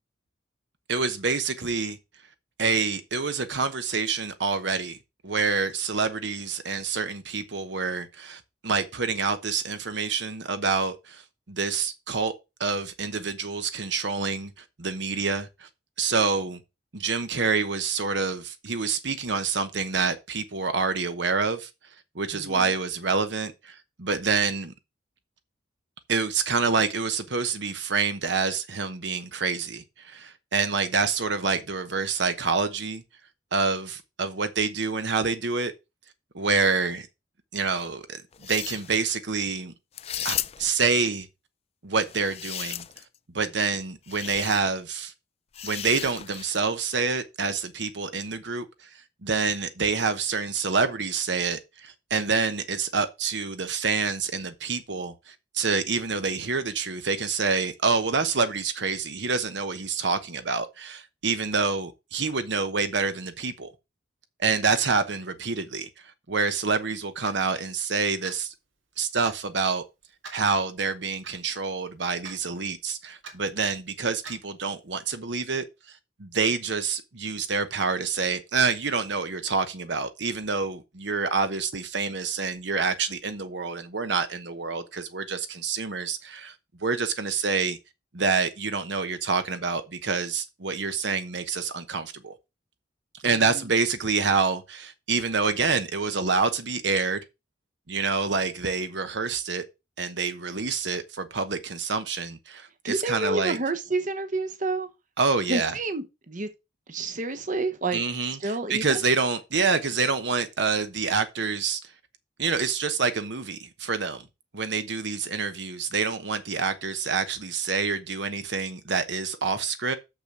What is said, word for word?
It was basically a it was a conversation already where celebrities and certain people were like putting out this information about this cult of individuals controlling the media. So Jim Carrey was sort of he was speaking on something that people were already aware of, which is why Mhm. it was relevant. But then it was kind of like it was supposed to be framed as him being crazy. And like that's sort of like the reverse psychology of of what they do and how they do it, where you know they can basically uh, say what they're doing, but then when they have when they don't themselves say it as the people in the group, then they have certain celebrities say it, and then it's up to the fans and the people to, even though they hear the truth, they can say, "Oh, well, that celebrity's crazy. He doesn't know what he's talking about," even though he would know way better than the people. And that's happened repeatedly, where celebrities will come out and say this stuff about how they're being controlled by these elites. But then because people don't want to believe it, they just use their power to say, "Uh, you don't know what you're talking about, even though you're obviously famous and you're actually in the world and we're not in the world because we're just consumers. We're just going to say that you don't know what you're talking about because what you're saying makes us uncomfortable." And that's Mhm. basically how, even though again, it was allowed to be aired, you know, like they rehearsed it and they released it for public consumption. Do It's they kind of really like, rehearse these interviews though? oh They yeah. seem you seriously? Like, hmm still Because even? they don't, yeah, because they don't want uh the actors, you know, it's just like a movie for them. When they do these interviews, they don't want the actors to actually say or do anything that is off script.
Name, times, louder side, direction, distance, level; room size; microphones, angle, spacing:
voice 1, 0.9-2.0 2.6-5.0 5.2-11.2 11.5-12.3 12.6-15.7 16.0-16.6 16.9-21.7 22.1-24.7 26.1-33.0 33.5-35.7 36.3-37.1 37.5-39.7 40.2-41.3 41.8-42.8 43.3-45.1 45.6-63.7 64.4-65.9 66.3-68.5 69.0-69.8 70.3-75.7 76.2-86.5 86.8-87.8 88.1-92.3 93.2-97.2 97.9-99.6 100.0-103.6 105.2-105.8 107.9-111.8 112.4-114.3 114.5-120.0, right 4 dB, 65° right, 1.0 m, -27 dB
sound 1, 38.3-39.0 39.9-40.8 42.0-43.2 44.1-44.6 45.5-46.6, left 11 dB, 30° left, 0.4 m, -35 dB
Clock, 67.2-67.4 68.2-68.4 69.2-69.4 70.2-70.4 71.2-71.4 72.2-72.5 73.2-73.4 74.2-74.5, right 4 dB, 85° right, 2.3 m, -43 dB
voice 2, 93.2-93.6 102.8-104.9 105.5-106.5 106.9-108.0 108.4-109.0, right 2 dB, 45° right, 1.0 m, -29 dB
6.7 x 6.0 x 6.0 m
head